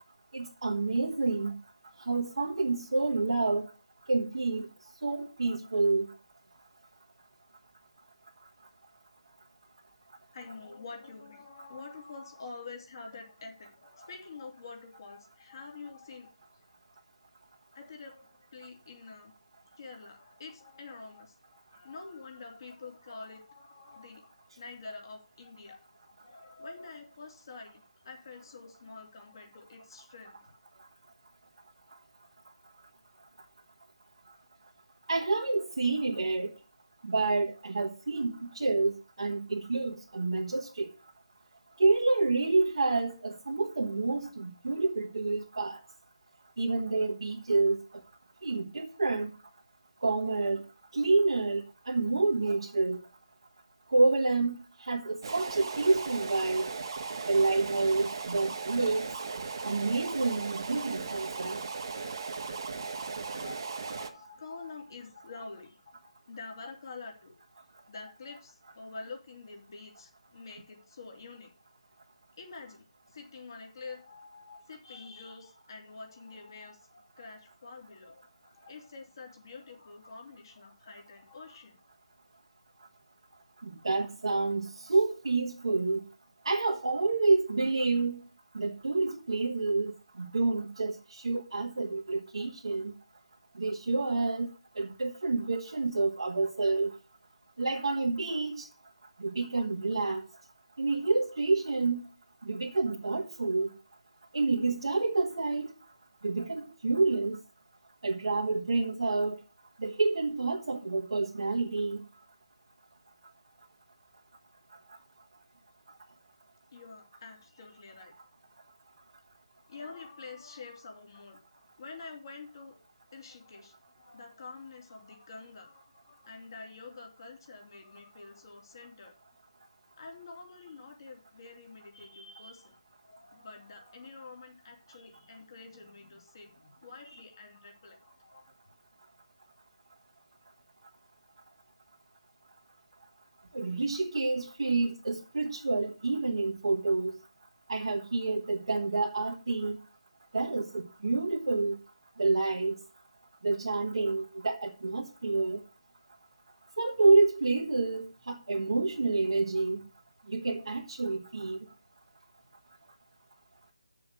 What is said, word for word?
It's amazing how something so loud can feel so peaceful. I know what you mean. Waterfalls always have that effect. Speaking of waterfalls, have you seen Athirapalli in uh, Kerala? It's enormous. No wonder people call it the Niagara of India. When I first saw it, I felt so small compared to its strength. I haven't seen it yet, but I have seen pictures and it looks uh, majestic. Kerala really has uh, some of the most beautiful tourist spots. Even their beaches uh, feel different, calmer, cleaner, and more natural. Kovalam has a, such a peaceful vibe. The lighthouse that looks amazing during sunset. Kovalam is lovely. The Varakala too. The cliffs overlooking the beach make it so unique. Imagine sitting on a cliff, sipping juice, and watching the waves crash far below. It's a such beautiful combination of height and ocean. That sounds so peaceful. I have always believed that tourist places don't just show us a location, they show us a different versions of ourselves. Like on a beach, we become relaxed. In a hill station, we become thoughtful. In a historical site, we become curious. A travel brings out the hidden parts of our personality. You are absolutely right. Every place shapes our mood. When I went to Rishikesh, the calmness of the Ganga and the yoga culture made me feel so centered. I'm normally not a very meditative person, but the environment actually encouraged me to sit quietly and reflect. Rishikesh feels spiritual even in photos. I have heard the Ganga Aarti. That is so beautiful. The lights, the chanting, the atmosphere. Some tourist places have emotional energy you can actually feel.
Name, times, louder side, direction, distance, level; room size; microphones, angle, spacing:
voice 1, 0.3-1.6 2.0-3.7 4.1-4.7 5.0-6.1 35.1-36.5 37.0-40.9 41.8-45.8 46.6-47.8 48.4-49.3 50.0-50.6 50.9-53.0 53.9-56.7 57.3-59.1 59.6-61.6 83.6-86.0 86.5-88.2 88.5-92.9 93.6-96.9 97.6-98.7 99.2-100.2 100.8-102.1 102.4-103.7 104.3-105.7 106.2-107.4 108.0-109.4 109.8-112.0 143.5-147.2 147.7-149.8 150.3-151.8 152.2-152.7 153.4-155.6 156.8-159.8 160.3-161.6, right 3 dB, 65° right, 1.7 m, -28 dB
voice 2, 10.3-16.6 17.7-19.3 19.8-30.4 63.3-65.8 66.0-71.5 72.4-81.8 116.7-118.1 119.6-122.8 123.1-129.1 130.0-132.7 133.0-138.5, left 4 dB, 45° left, 3.2 m, -47 dB
sound 1, 55.2-64.1, right 4 dB, 45° right, 1.5 m, -37 dB
8.6 x 6.9 x 6.6 m
figure-of-eight pair, 155°, 3 cm